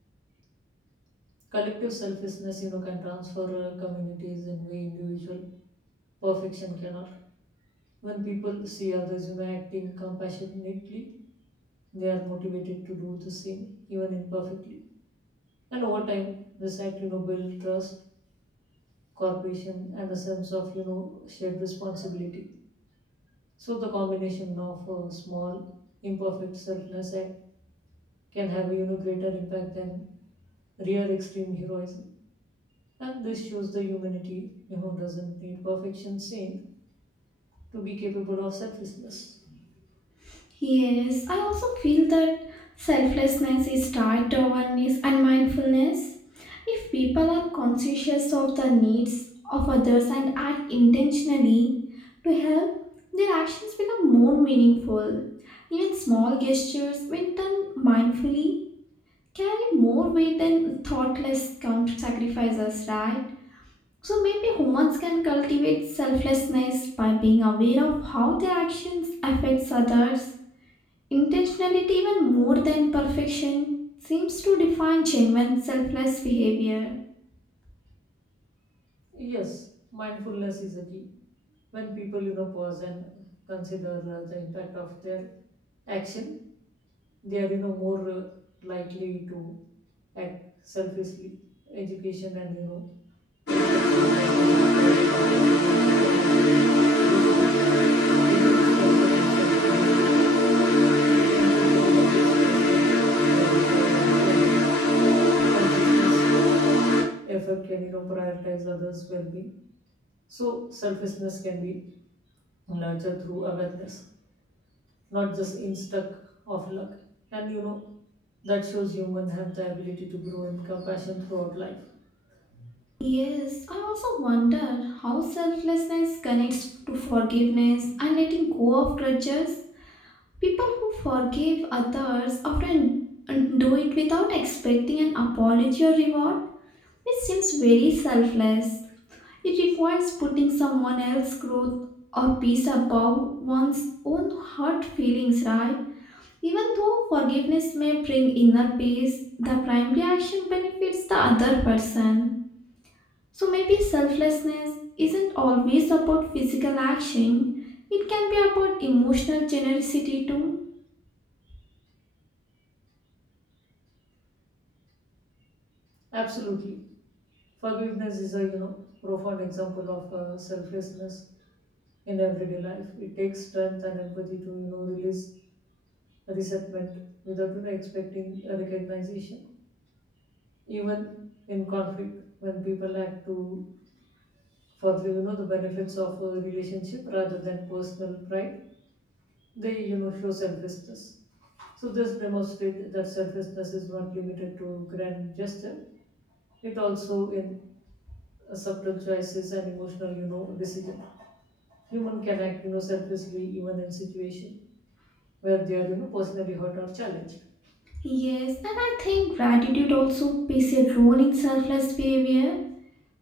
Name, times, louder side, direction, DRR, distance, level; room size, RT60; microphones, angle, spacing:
voice 1, 1.5-5.4 6.2-7.1 8.0-11.1 11.9-14.8 15.7-17.9 19.1-22.4 23.6-25.6 26.0-27.3 28.3-30.0 30.8-32.1 33.0-36.6 37.7-39.3 79.1-79.6 79.9-81.1 81.7-85.3 85.9-86.3 87.2-88.2 88.6-89.5 90.1-90.3 90.6-91.3 91.7-92.8 93.5-96.4 97.0-97.5 98.3-100.1 101.0-104.5 105.5-106.6 107.2-109.5 110.3-111.8 112.7-114.0 115.1-116.0 116.5-116.9 117.3-117.8 118.4-121.8 122.5-122.7 166.1-166.8 167.6-168.7 169.0-171.2 172.1-175.2 176.3-176.9 177.2-179.4 180.7-181.1 181.5-182.1 182.4-183.6 184.8-188.5 189.5-191.1 191.6-195.8 196.6-197.5 198.4-201.3 201.9-204.6 205.4-207.3, equal, 85° right, -6 dB, 1.2 m, -32 dB
voice 2, 40.3-45.9 46.4-49.1 49.4-51.7 52.2-52.7 53.1-55.2 55.5-58.6 59.3-63.2 64.0-70.2 71.1-73.7 74.1-76.9 123.0-129.5 130.4-132.9 133.3-136.4 137.1-138.7 139.2-141.7 142.1-143.8 144.0-145.8 146.1-149.1 149.4-152.3 153.4-154.7 155.0-157.5 157.9-160.6 208.0-212.6, equal, 5° left, -5 dB, 0.5 m, -23 dB
sound 1, 93.5-107.0, equal, 55° left, 0.5 m, -20 dB
3.1 x 2.1 x 2.4 m, 0.67 s
head